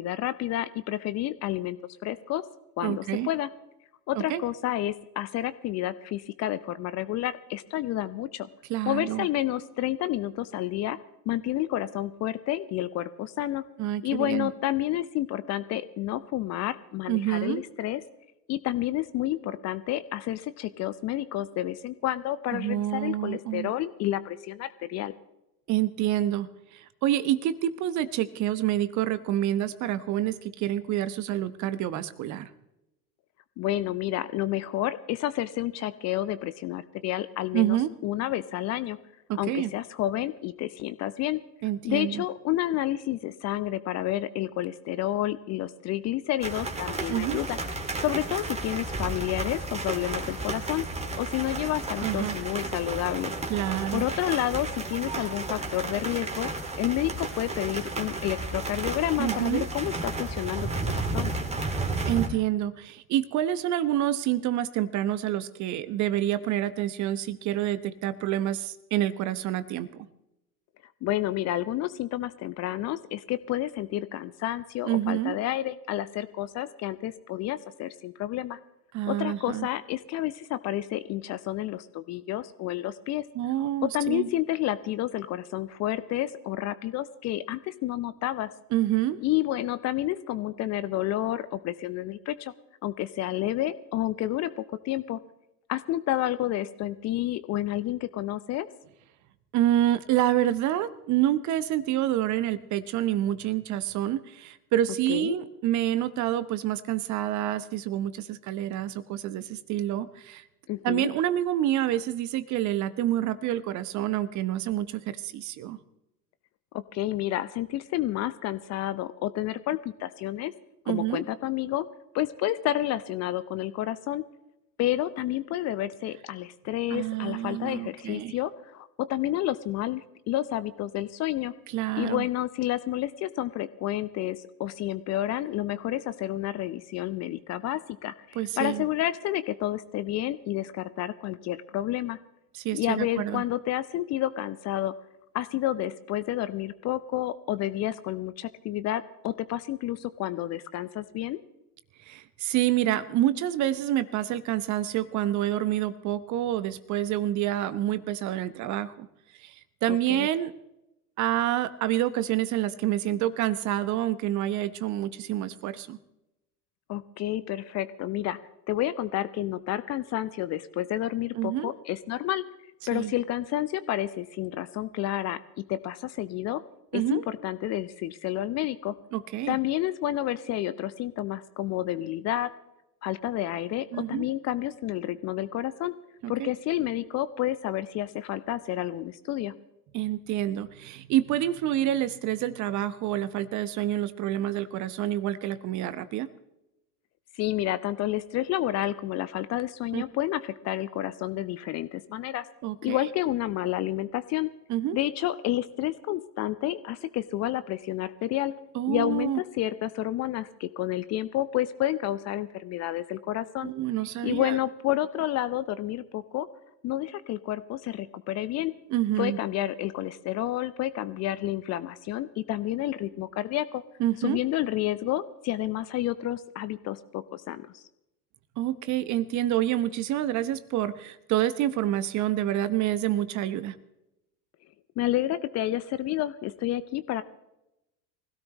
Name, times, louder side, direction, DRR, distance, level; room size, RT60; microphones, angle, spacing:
voice 1, 0.0-2.4 2.8-3.5 4.1-8.5 8.9-11.0 11.3-13.6 14.0-18.0 18.5-25.1 33.6-37.8 38.0-39.0 39.4-41.4 41.8-47.6 48.0-50.9 51.1-53.4 53.9-56.5 56.8-61.3 71.0-78.6 79.1-83.2 83.9-88.5 89.2-92.5 92.8-94.5 94.8-95.2 95.7-98.7 105.1-105.4 110.7-111.1 116.7-120.5 120.9-121.8 122.1-124.2 124.8-131.5 132.0-142.2 142.7-144.9 145.3-151.4 159.9-160.3 166.9-168.4 168.7-172.4 172.9-175.4 175.7-176.6 176.9-178.9 179.5-182.5 183.0-185.9 186.3-189.5 197.4-202.4 202.8-204.5 204.9-208.5 208.9-213.7 214.2-216.5 216.8-218.7 219.2-223.8 224.2-227.8 235.0-237.2, left 14 dB, 30° left, 15 dB, 0.8 m, -30 dB
voice 2, 2.8-3.3 4.1-4.4 8.7-9.3 13.8-14.5 17.1-17.6 22.5-23.7 25.7-32.5 37.5-37.9 39.3-39.7 41.6-42.2 47.1-47.4 52.0-52.4 53.5-54.0 59.2-59.7 62.0-70.1 74.8-75.4 78.9-79.7 83.3-84.3 88.7-89.2 99.5-110.4 110.8-115.8 120.9-121.2 126.9-128.3 131.7-132.3 138.3-138.8 142.5-143.4 152.1-159.1 159.4-159.5 159.8-160.5 161.2-166.0 171.3-171.7 172.9-173.1 176.9-177.2 179.1-179.6 183.9-184.3 186.2-186.5 189.9-196.3 199.9-200.0 202.6-203.0 204.7-205.0 208.7-209.4 213.6-214.6 218.9-219.4 224.0-224.4 228.6-233.7, right 13 dB, 35° right, 14 dB, 1.1 m, -28 dB
Rain and thunder under our plastic roof, 46.4-62.3, right 2 dB, 15° right, 2.3 m, -33 dB
23.5 x 16.5 x 3.1 m, 0.89 s
figure-of-eight pair, 80°, 49 cm